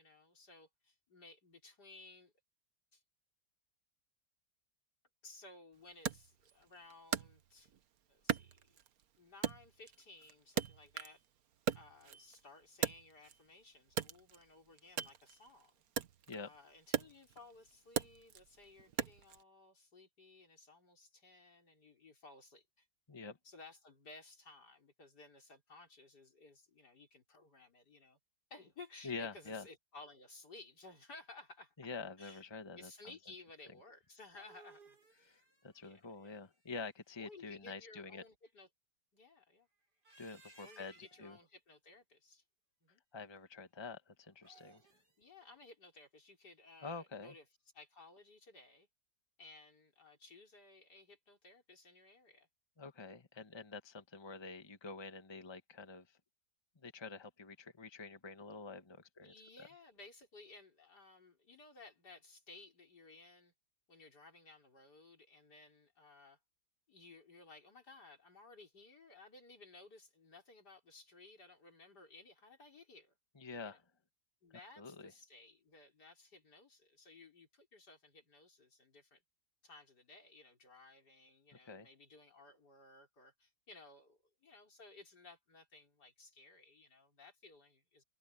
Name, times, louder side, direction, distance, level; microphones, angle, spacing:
voice 1, 0.0-2.3 2.9-3.0 5.2-7.7 8.1-8.8 9.2-11.2 11.7-15.8 16.4-22.9 23.2-28.2 28.5-31.9 32.2-32.4 32.8-35.0 35.8-36.4 37.2-38.7 39.1-39.7 40.6-42.4 42.8-43.0 45.2-47.4 47.7-48.9 49.4-52.5 59.2-63.5 63.9-66.4 66.9-73.1 73.6-73.8 74.4-79.2 79.6-88.0, left 3 dB, 80° left, 5.2 m, -58 dB
Wood, 6.1-7.8 8.3-9.0 9.4-11.3 11.5-13.5 13.9-19.4, right 8 dB, 65° right, 1.4 m, -40 dB
voice 2, 29.0-29.6 31.8-32.9 35.2-38.2 40.2-40.9 41.2-41.4 43.1-44.8 46.8-47.3 52.8-56.2 56.8-59.3 73.3-73.8 74.8-75.1 81.6-81.9, left 4 dB, 15° left, 1.3 m, -47 dB
sound 1, 34.0-37.1 39.8-41.3 44.3-45.2, right 3 dB, 80° right, 5.2 m, -63 dB
omnidirectional pair, 1.7 m